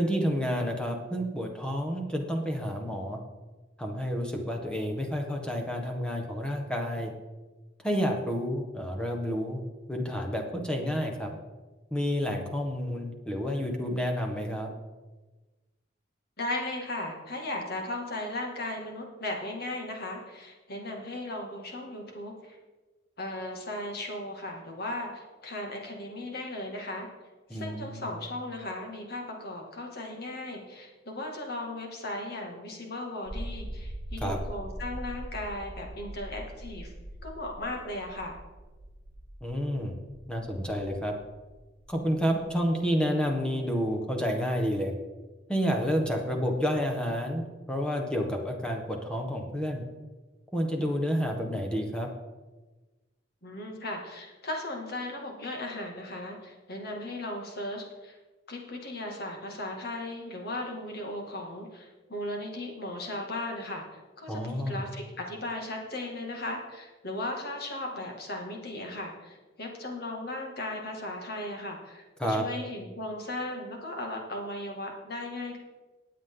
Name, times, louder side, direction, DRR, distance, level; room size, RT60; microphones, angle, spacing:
voice 1, 0.0-3.2 3.8-7.1 7.8-9.6 9.9-11.3 11.9-14.7 27.5-28.1 34.2-34.4 39.4-39.9 40.3-41.1 41.9-44.9 45.5-49.8 50.5-52.1 64.3-64.8 72.2-72.4, equal, 5° left, 2 dB, 1.5 m, -30 dB
voice 2, 16.4-22.6 23.2-27.1 27.5-36.9 37.2-38.4 53.4-58.2 58.5-63.8 64.2-75.6, left 1 dB, 55° left, 1 dB, 2.4 m, -37 dB
sound 1, 33.2-43.4, right 1 dB, 30° left, 3.4 m, -42 dB
19.5 x 7.5 x 3.9 m, 1.2 s
head